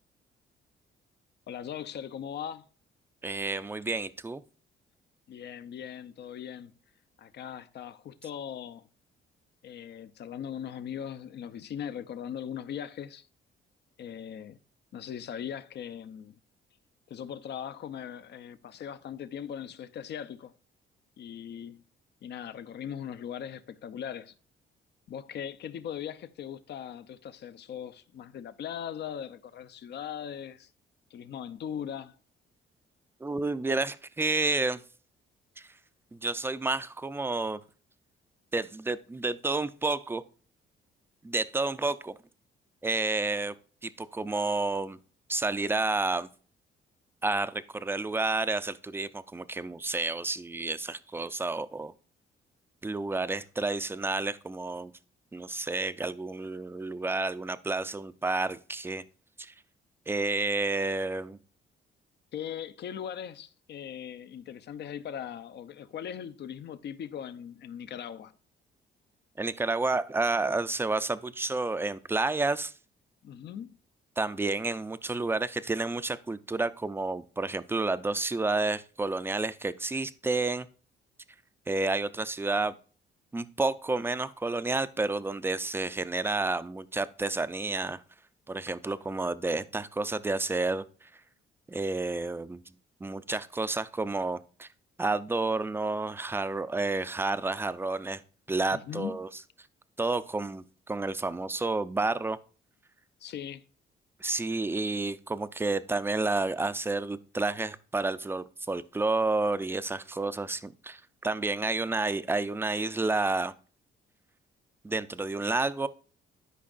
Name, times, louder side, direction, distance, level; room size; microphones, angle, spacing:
voice 1, 1.5-2.6 5.3-6.7 7.2-8.9 9.6-13.3 14.0-14.6 14.9-16.4 17.1-20.5 21.2-21.8 22.2-24.3 25.1-30.7 31.1-32.2 62.3-68.3 73.2-73.8 98.7-99.2 103.2-103.6, left 9 dB, 60° left, 0.6 m, -39 dB
voice 2, 3.2-4.4 33.2-34.8 35.6-35.7 36.1-37.6 38.5-40.2 41.2-42.1 42.8-43.5 43.8-45.0 45.3-46.3 47.2-51.9 52.8-54.9 55.3-59.0 59.4-59.5 60.1-61.4 69.4-72.7 74.2-80.7 81.7-82.7 83.3-88.0 88.5-91.1 91.7-92.7 93.0-94.7 95.0-98.2 98.5-99.3 100.0-102.4 104.2-113.5 114.8-115.9, right 3 dB, 10° right, 0.4 m, -30 dB
12.5 x 5.1 x 2.5 m
cardioid pair, 90°, 20 cm